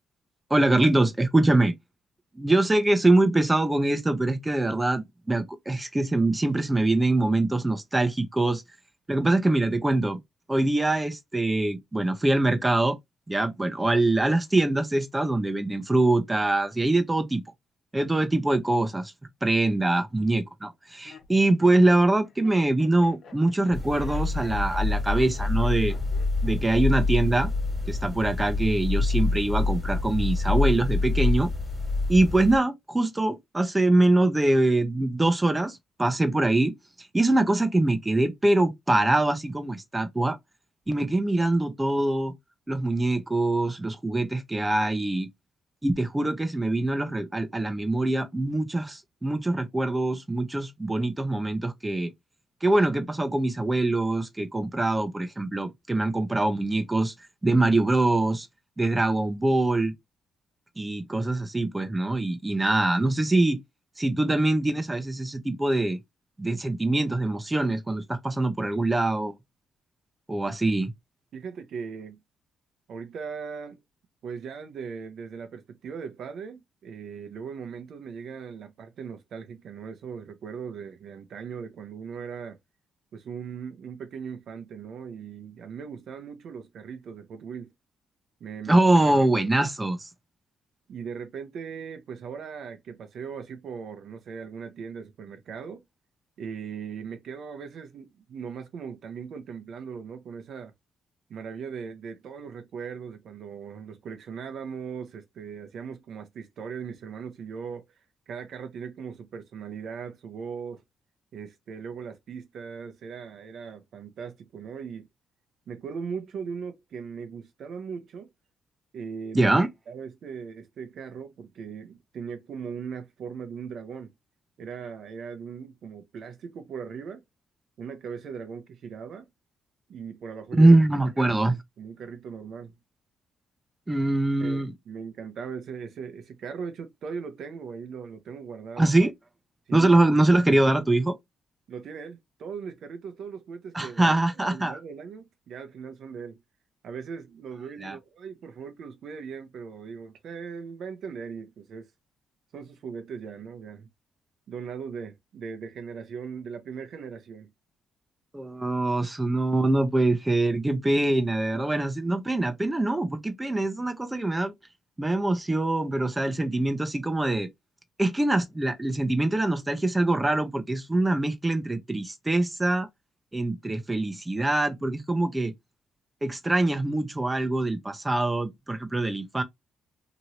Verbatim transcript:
Hola Carlitos, escúchame. Yo sé que soy muy pesado con esto, pero es que de verdad me acu- es que se- siempre se me vienen momentos nostálgicos. Lo que pasa es que, mira, te cuento. Hoy día, este, bueno, fui al mercado, ya, bueno, o al- a las tiendas estas donde venden frutas y hay de todo tipo, de todo tipo de cosas, prendas, muñecos, ¿no? Y pues la verdad que me vino muchos recuerdos a la, a la cabeza, ¿no? De, de que hay una tienda que está por acá que yo siempre iba a comprar con mis abuelos de pequeño. Y pues nada, justo hace menos de dos horas pasé por ahí y es una cosa que me quedé pero parado así como estatua y me quedé mirando todo, los muñecos, los juguetes que hay y, y te juro que se me vino a, los re- a- a la memoria muchas, muchos recuerdos, muchos bonitos momentos que, que bueno, que he pasado con mis abuelos, que he comprado, por ejemplo, que me han comprado muñecos de Mario Bros, de Dragon Ball y cosas así, pues, ¿no? Y, y nada, no sé si, si tú también tienes a veces ese tipo de, de sentimientos, de emociones cuando estás pasando por algún lado o así. Fíjate que ahorita, pues ya de- desde la perspectiva de padre, eh, luego en momentos me llega la parte nostálgica, ¿no? Esos recuerdos de, de antaño, de cuando uno era pues un, un pequeño infante, ¿no? Y a mí me gustaban mucho los carritos de Hot Wheels, me, me Oh, fascinaban. buenazos. Y de repente, pues ahora que paseo así por, no sé, alguna tienda de supermercado, eh, me quedo a veces nomás como también contemplándolo, ¿no? Con esa maravilla de, de todos los recuerdos, de cuando los coleccionábamos, este, hacíamos como hasta historias, mis hermanos y yo, cada carro tiene como su personalidad, su voz, este, luego las pistas, era, era fantástico, ¿no? Y me acuerdo mucho de uno que me gustaba mucho, eh, me ¿Ya? encantaba este, este carro porque tenía como una forma de un dragón. Era, era de un como plástico por arriba, una cabeza de dragón que giraba y por abajo ya era Mm, no me acuerdo. como un carrito normal. Me, Mm, me encantaba ese, ese, ese carro, de hecho todavía lo tengo, ahí lo, lo tengo ¿ah, guardado. sí? ¿No se Sí, los, no se los quería dar a tu hijo? lo tiene él. Todos mis carritos, todos los juguetes que agarro a Navidad del año, ya al final son de él. A veces los veo y Hola. digo, ay, por favor que los cuide bien, pero digo, "Eh, va a entender y pues es, son sus juguetes ya, ¿no? Ya donados de, de, de generación, de la primera generación. Oh, su- no, no puede ser, qué pena, de verdad. Bueno, sí, no pena, pena no, ¿por qué pena? Es una cosa que me da, me da emoción, pero o sea, el sentimiento así como de... Es que nas- la- el sentimiento de la nostalgia es algo raro porque es una mezcla entre tristeza, entre felicidad, porque es como que extrañas mucho algo del pasado, por ejemplo, de la infancia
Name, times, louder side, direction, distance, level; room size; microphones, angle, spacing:
voice 1, 0.5-1.7 2.4-8.6 9.1-10.2 10.5-13.0 13.3-17.4 17.9-19.1 19.4-26.0 26.4-27.5 27.9-31.5 32.1-36.7 37.1-40.4 40.9-42.3 42.7-45.3 45.8-52.1 52.6-57.1 57.4-58.5 58.8-59.9 60.8-63.6 64.0-66.0 66.4-69.3 70.3-70.9 88.7-90.1 119.3-119.7 130.6-131.6 133.9-134.7 138.8-139.1 139.7-141.2 143.7-144.8 147.8-148.0 158.3-164.5 165.0-167.5 168.0-172.9 173.3-175.5 176.2-179.4, right 2 dB, 15° right, 0.6 m, -23 dB
Laughter, 20.7-27.3 27.6-28.1, left 6 dB, 65° left, 1.0 m, -49 dB
sound 1, 23.7-32.6, left 3 dB, 20° left, 1.6 m, -26 dB
voice 2, 71.3-72.2 72.9-73.8 74.2-82.6 83.1-87.7 88.4-88.8 90.9-95.8 96.4-100.7 101.3-107.8 108.3-110.8 111.3-115.1 115.7-118.3 118.9-119.5 119.9-124.1 124.6-127.2 127.8-129.3 129.9-130.8 131.2-132.7 134.4-138.9 139.7-139.9 141.7-146.4 146.8-151.9 152.5-153.9 154.5-157.5, right 6 dB, 65° right, 0.6 m, -39 dB
2.9 x 2.6 x 2.9 m
cardioid pair, 90°, 0 cm